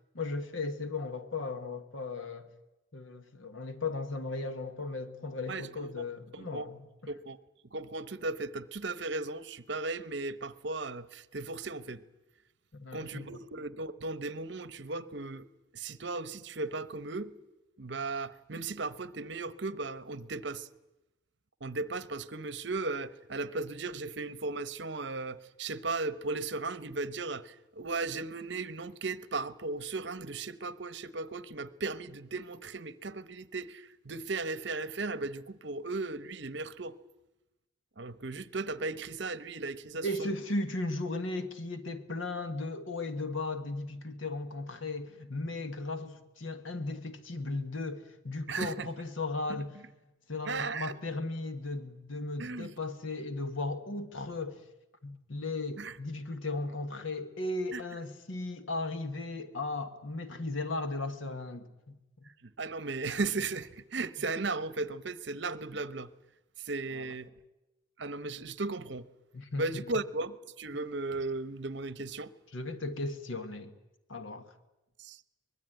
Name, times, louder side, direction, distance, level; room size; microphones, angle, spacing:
voice 1, 0.1-2.5 2.9-7.1 12.7-13.3 40.0-49.8 50.3-54.6 55.0-61.7 62.2-62.3 66.9-67.2 69.3-69.8 72.5-73.7 74.1-74.5, left 2 dB, 75° left, 1.6 m, -36 dB
voice 2, 5.5-6.0 6.4-6.7 7.1-7.4 7.7-12.0 12.9-15.5 15.7-17.3 17.8-20.7 21.6-36.9 38.0-40.3 48.5-48.9 49.5-49.6 50.4-50.9 52.4-52.7 55.8-55.9 57.7-57.8 62.6-66.1 66.7-67.3 68.0-69.1 69.6-72.3 75.0-75.2, right 3 dB, 60° right, 1.0 m, -36 dB
24.0 x 21.0 x 9.2 m
head